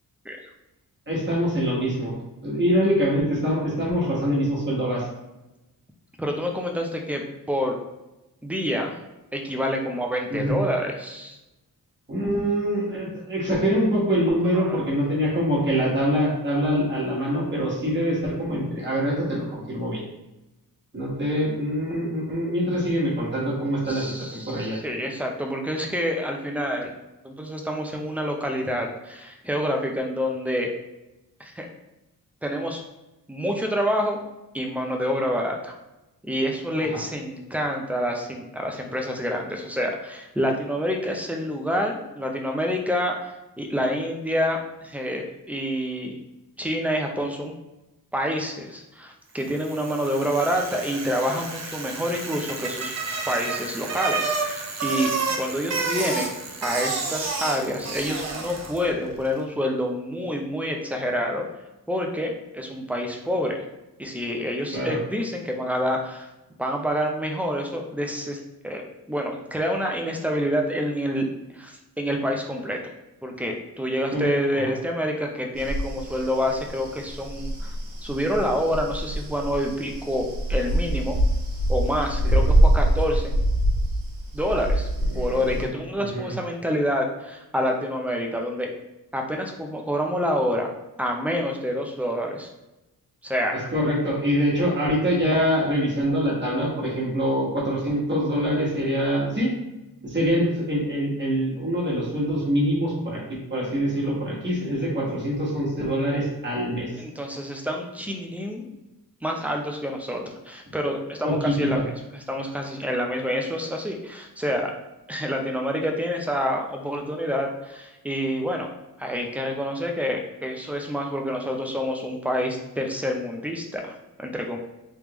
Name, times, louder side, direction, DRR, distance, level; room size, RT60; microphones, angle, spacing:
voice 1, 1.1-2.2 2.4-5.1 10.3-10.6 12.1-20.0 20.9-24.8 36.9-37.0 64.7-65.0 74.1-74.7 82.2-82.4 85.1-85.6 86.0-86.3 93.5-99.5 100.0-106.9 111.2-111.8, equal, 30° right, -5 dB, 1.4 m, -24 dB
voice 2, 6.2-7.8 8.4-9.0 9.3-11.4 14.5-14.8 23.9-26.9 27.2-30.7 31.4-31.7 32.4-32.8 33.3-34.2 34.5-35.8 36.2-46.2 46.6-47.5 48.1-53.0 53.3-55.1 55.4-56.3 56.6-61.5 61.9-63.6 64.0-66.3 66.6-68.4 68.6-68.8 69.1-71.3 71.5-72.8 73.2-77.7 78.0-81.2 81.7-83.3 84.3-84.9 85.2-88.7 89.1-90.7 91.0-92.5 93.2-93.7 107.0-108.7 109.2-111.8 112.3-114.7 115.1-118.7 119.0-124.6, equal, 5° right, 1 dB, 0.5 m, -27 dB
Bicycle, 49.5-58.9, right 4 dB, 45° right, 0.6 m, -30 dB
sound 1, 75.6-85.6, right 1 dB, 75° right, 1.0 m, -25 dB
3.5 x 3.3 x 3.0 m, 0.99 s
wide cardioid pair, 125°, 36 cm